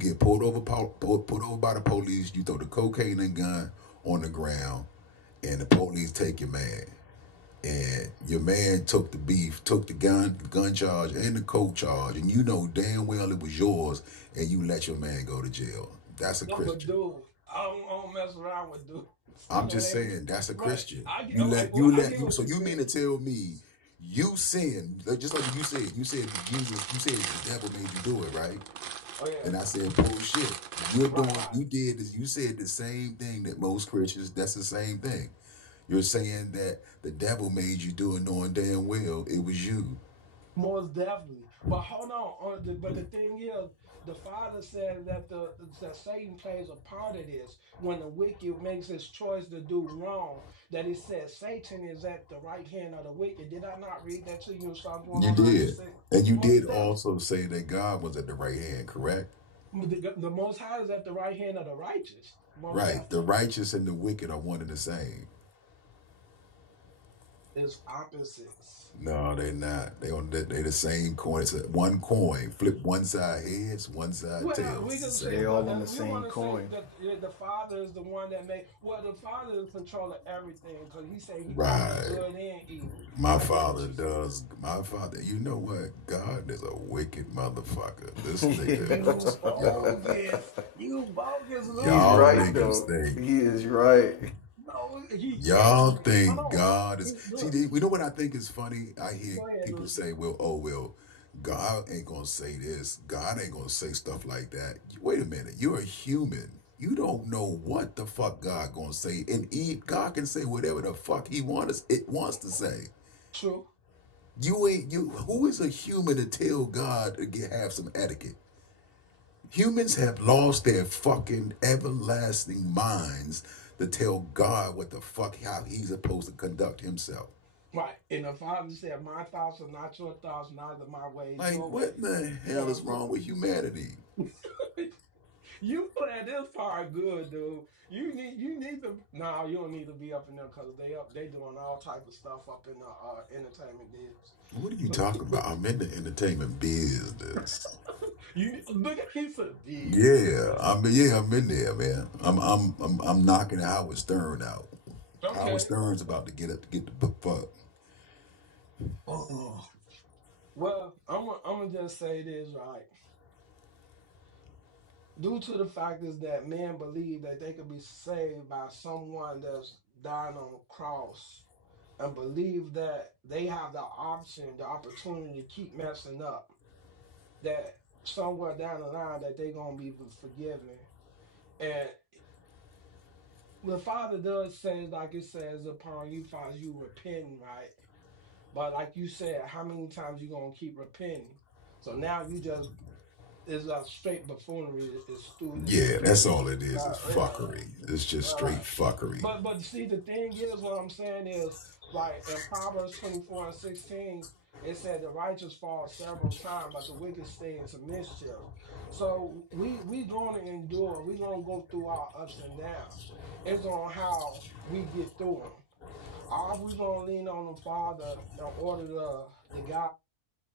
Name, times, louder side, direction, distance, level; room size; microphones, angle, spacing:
voice 1, 0.0-4.9 5.4-7.3 7.6-15.9 16.2-16.7 19.5-21.0 21.3-23.6 24.0-28.6 29.4-40.0 41.6-41.8 42.9-43.0 47.8-47.9 55.1-55.7 56.1-59.3 62.7-65.2 68.9-74.8 75.1-75.8 81.5-82.2 82.8-89.8 91.8-93.2 95.3-99.4 99.8-106.5 106.8-112.9 114.4-118.3 119.5-127.3 131.4-133.9 144.5-147.6 149.8-154.6 155.3-157.5 158.8-158.9 195.5-197.5 197.8-199.2 202.4-202.5 204.5-204.7 206.3-206.4 206.8-206.9 207.6-208.0 208.4-209.0 213.0-213.5 214.7-215.0 215.8-216.3 218.4-218.6 219.5-219.7, left 3 dB, 50° left, 0.9 m, -29 dB
voice 2, 16.5-19.0 19.4-20.1 20.6-22.8 29.2-29.5 31.1-31.6 40.6-55.9 56.4-56.9 59.7-63.2 67.5-68.9 74.4-83.0 83.3-84.1 88.6-90.5 90.8-92.8 94.6-96.6 97.0-97.5 99.3-100.0 112.5-112.6 113.3-113.7 127.7-132.0 132.5-133.0 134.2-135.0 135.4-145.0 147.3-147.6 147.8-150.6 155.2-155.9 159.1-160.0 160.6-163.1 165.2-171.4 172.0-176.4 177.4-177.8 178.0-180.8 181.6-182.0 183.6-187.7 188.5-191.4 191.8-192.7 193.5-195.8 196.0-196.3 196.7-197.5 198.2-198.7 199.2-204.3 204.6-215.6 216.0-219.9, right 3 dB, 60° right, 1.2 m, -36 dB
sound 1, 25.3-31.5, right 8 dB, 75° right, 0.5 m, -37 dB
voice 3, 75.3-76.7 88.2-89.3 89.6-90.4 91.9-92.9 93.2-94.3, left 11 dB, 85° left, 1.1 m, -25 dB
3.8 x 3.5 x 3.1 m
omnidirectional pair, 1.5 m